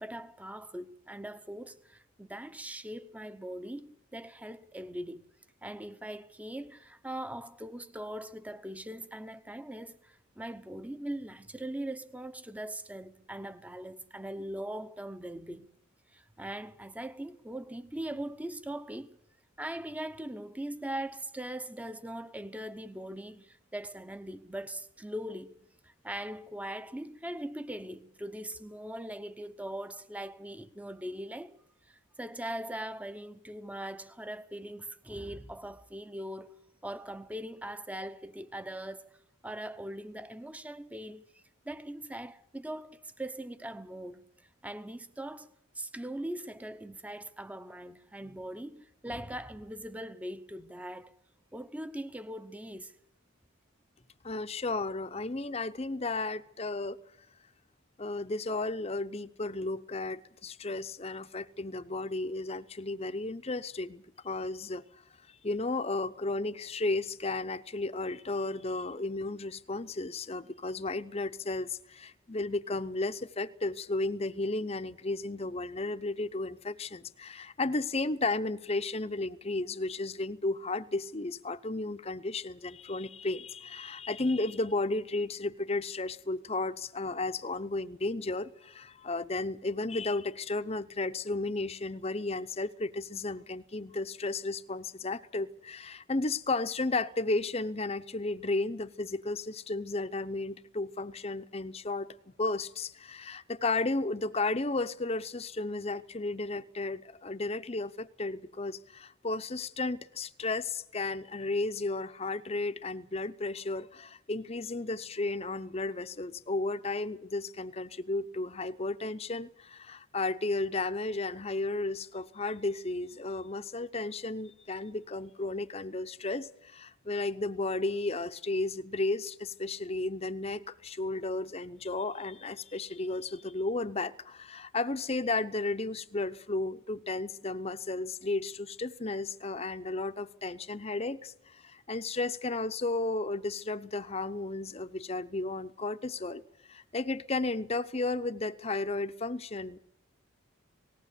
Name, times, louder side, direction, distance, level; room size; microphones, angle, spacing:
voice 1, 0.0-5.2 5.6-15.7 16.1-19.2 19.6-31.6 31.9-39.2 39.4-44.3 44.6-45.5 45.7-51.2 51.5-52.9, right 1 dB, 5° right, 0.8 m, -41 dB
voice 2, 54.2-57.0 58.0-64.8 65.4-146.4 146.7-149.8, left 2 dB, 30° left, 0.7 m, -33 dB
19.0 x 17.5 x 8.3 m
head